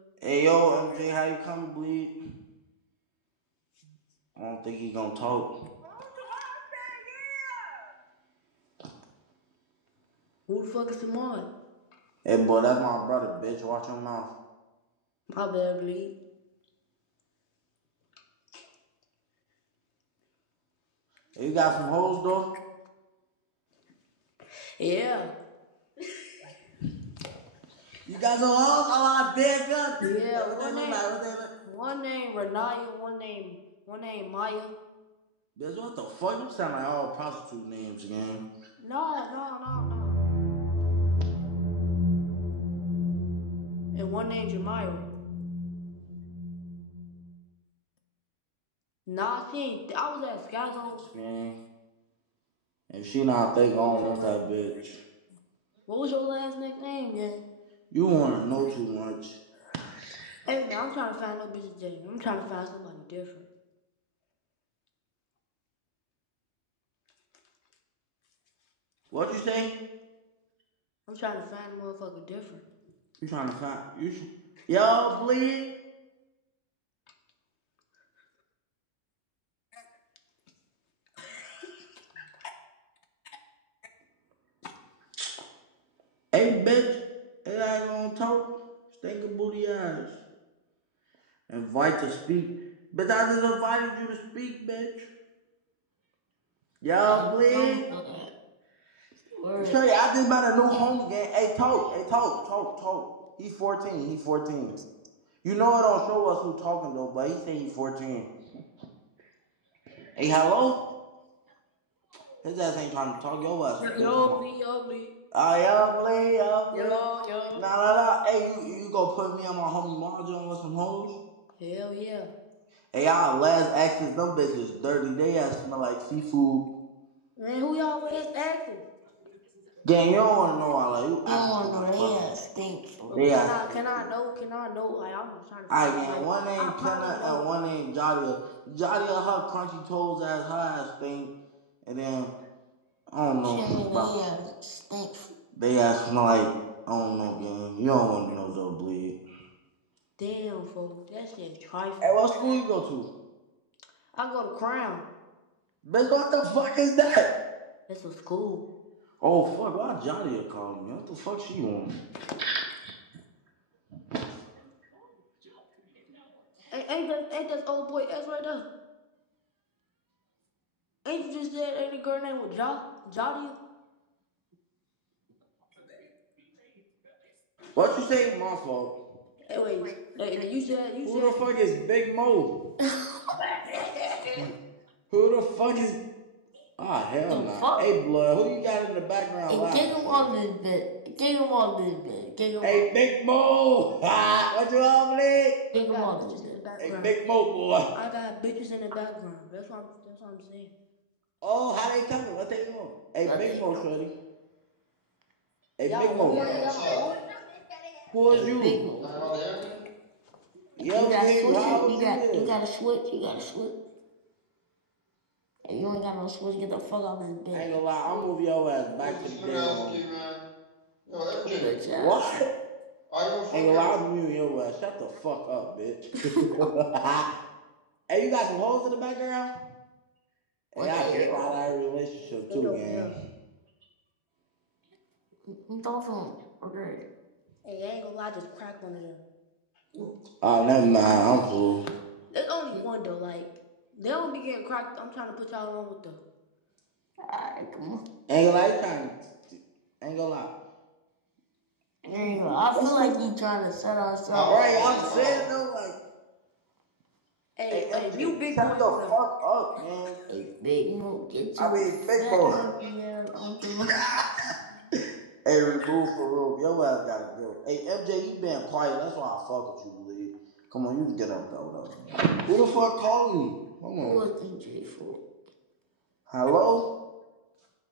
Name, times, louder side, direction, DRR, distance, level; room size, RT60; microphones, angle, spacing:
voice 1, 0.2-2.1 4.4-5.4 5.8-7.9 8.8-8.9 12.2-14.2 21.4-22.5 28.1-30.0 30.4-31.5 35.6-38.4 51.1-51.5 52.9-55.0 57.9-59.4 59.9-60.4 69.1-69.7 73.2-74.2 74.7-75.6 85.2-85.3 86.3-86.9 87.4-88.4 89.0-90.0 91.5-92.5 92.9-95.1 96.8-97.8 99.6-103.0 103.4-104.7 105.4-108.2 108.5-108.6 109.9-110.7 112.4-114.1 115.3-117.0 117.6-121.1 122.9-126.6 129.8-132.1 133.2-133.8 135.7-138.4 138.7-141.3 141.9-142.3 143.1-144.1 145.6-146.5 146.9-149.5 152.0-153.1 155.9-157.3 159.2-162.0 162.4-162.9 164.1-164.3 177.8-178.9 181.1-182.5 184.4-184.5 185.1-186.0 186.8-189.8 190.1-190.2 192.6-195.5 196.8-197.8 201.4-202.9 203.1-204.1 205.8-206.4 208.1-208.7 210.8-212.5 217.5-219.9 221.9-222.5 223.5-225.9 226.7-227.2 228.1-229.5 230.8-233.1 239.9-240.1 240.4-241.8 248.3-249.1 249.5-249.6 250.0-250.5 252.1-253.1 254.5-255.9 257.7-260.2 261.6-262.9 263.4-264.6 264.9-265.2 265.5-270.3 270.7-273.5 273.8-274.2 276.3-276.8, right 5 dB, 65° right, 4 dB, 0.9 m, -26 dB
voice 2, 10.5-11.5 15.3-16.1 18.5-18.7 24.4-25.3 26.0-27.4 27.9-28.2 30.0-31.0 31.6-33.6 33.9-34.7 38.8-40.2 43.9-45.0 49.1-51.0 53.8-54.3 55.9-57.4 59.6-60.2 60.5-63.4 71.1-72.6 74.6-74.7 79.7-79.8 81.2-82.5 84.6-84.7 113.8-115.1 116.7-117.6 121.6-122.3 127.4-128.8 133.0-136.2 136.5-137.7 150.2-152.0 154.2-155.0 157.9-158.6 162.1-162.3 166.7-168.7 171.0-173.5 175.9-176.0 177.6-177.8 179.5-179.9 180.1-181.6 183.4-184.5 195.8-196.1 196.3-197.1 197.9-200.7 205.8-208.2 210.8-211.0 218.0-218.3 232.2-233.1 237.6-239.2 241.0-241.4 242.3-243.4 243.9-246.2 257.6-259.1 260.1-260.3 264.8-264.9 265.8-265.9, left 4 dB, 65° left, 6 dB, 1.2 m, -33 dB
sound 1, 39.7-47.3, left 1 dB, 90° left, 2.7 m, -30 dB
voice 3, 97.1-98.3 99.3-99.8 112.3-112.5 117.2-117.3 129.6-129.7 131.3-133.2 143.4-145.3 165.0-165.1 166.1-166.2 166.6-166.7 175.8-175.9 179.8-179.9 180.4-180.5 182.8-183.4 186.5-186.6 187.3-187.9 189.5-192.8 195.7-196.6 196.8-197.1 203.3-203.8 208.3-209.3 210.7-213.7 215.7-217.7 221.3-222.4 226.1-226.7 230.8-231.6 232.6-232.7 235.5-236.3 236.6-237.0 242.7-242.8 247.2-248.0 252.0-255.0 260.3-261.8 262.2-263.9 274.0-275.2, right 2 dB, 25° right, 6 dB, 0.5 m, -30 dB
voice 4, 206.3-207.0 209.0-209.8 218.9-220.4 221.1-221.7 223.1-223.9 254.3-255.4, equal, 35° left, -6 dB, 3.2 m, -30 dB
10.0 x 8.2 x 3.5 m, 1.1 s
omnidirectional pair, 1.3 m